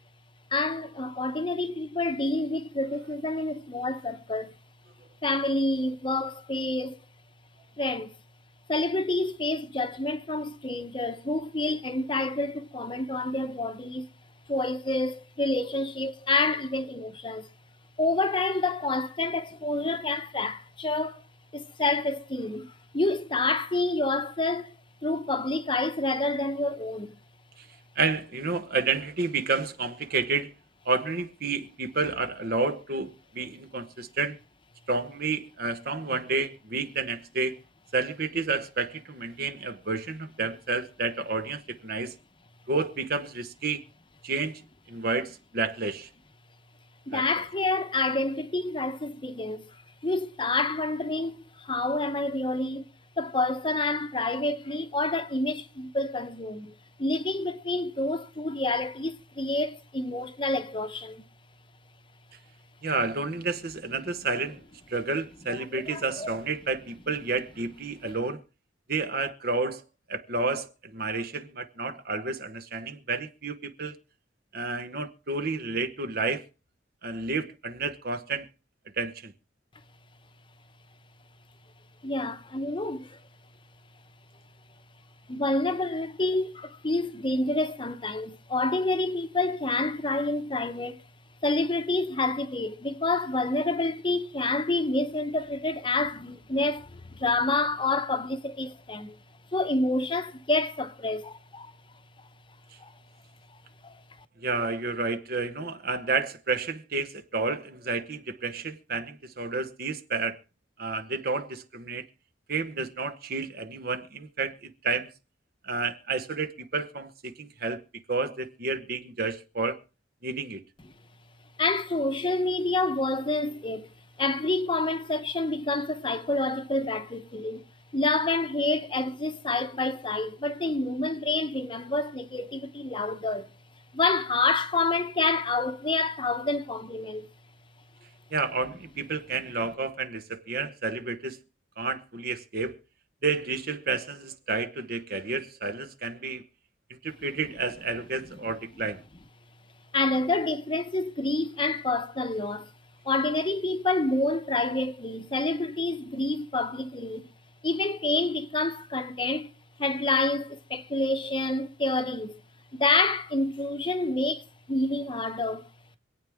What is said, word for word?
And uh, ordinary people deal with criticism in small circles: family, workspace, friends. Celebrities face judgment from strangers who feel entitled to comment on their bodies, choices, relationships, and even emotions. Over time, the constant exposure can fracture self esteem. You start seeing yourself through public eyes rather than your own. And you know, identity becomes complicated. Ordinary pe- people are allowed to be inconsistent, strongly uh, strong one day, weak the next day. Celebrities are expected to maintain a version of themselves that the audience recognize. Growth becomes risky. Change invites backlash. That's Backlash. where identity crisis begins. You start wondering, how am I really? The person I am privately or the image people consume? Living between those two realities creates emotional exhaustion. Yeah, loneliness is another silent struggle. Celebrities are surrounded by people yet deeply alone. They are crowds, applause, admiration, but not always understanding. Very few people, uh, you know, truly relate to life uh, lived under constant attention. Yeah, and you know, vulnerability feels dangerous sometimes. Ordinary people can cry in private. Celebrities hesitate because vulnerability can be misinterpreted as weakness, drama, or publicity stunt. So emotions get suppressed. Yeah, you're right. Uh, you know, and that suppression takes a toll. Anxiety, depression, panic disorders, these bad, uh, they don't discriminate. Fame does not shield anyone. In fact, at times uh, isolate people from seeking help because they fear being judged for needing it. And social media worsens it. Every comment section becomes a psychological battlefield. Love and hate exist side by side, but the human brain remembers negativity louder. One harsh comment can outweigh a thousand compliments. Yeah, ordinary people can log off and disappear. Celebrities can't fully escape. Their digital presence is tied to their career. Silence can be interpreted as arrogance or decline. Another difference is grief and personal loss. Ordinary people mourn privately, celebrities grieve publicly. Even pain becomes content, headlines, speculation, theories. That intrusion makes healing harder.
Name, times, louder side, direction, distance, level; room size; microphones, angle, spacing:
voice 1, 0.5-4.5 5.2-7.0 7.8-8.1 8.7-14.1 14.5-17.5 18.0-21.2 21.5-24.7 25.0-27.1 47.1-49.8 50.0-52.8 53.2-56.7 57.0-61.3 65.7-66.4 82.0-83.2 85.3-91.0 91.4-99.2 99.5-101.7 102.8-102.9 103.8-103.9 121.6-123.9 124.2-127.6 127.9-133.5 133.9-137.3 148.3-148.4 149.9-152.7 153.0-157.3 157.6-159.5 159.8-162.4 162.7-165.7, left 2 dB, 25° left, 0.8 m, -28 dB
voice 2, 28.0-30.5 30.9-34.4 34.9-37.6 37.9-42.1 42.7-43.8 44.2-44.6 44.9-46.1 47.1-47.2 62.8-64.6 64.9-68.4 68.9-69.8 70.1-74.0 74.5-76.4 77.0-78.5 79.0-79.3 104.4-110.4 110.8-112.0 112.5-115.1 115.7-117.8 118.1-119.8 120.2-120.6 138.3-141.4 141.8-142.8 143.2-146.4 147.0-149.0, right 4 dB, 55° right, 1.1 m, -30 dB
26.0 x 8.7 x 3.5 m
head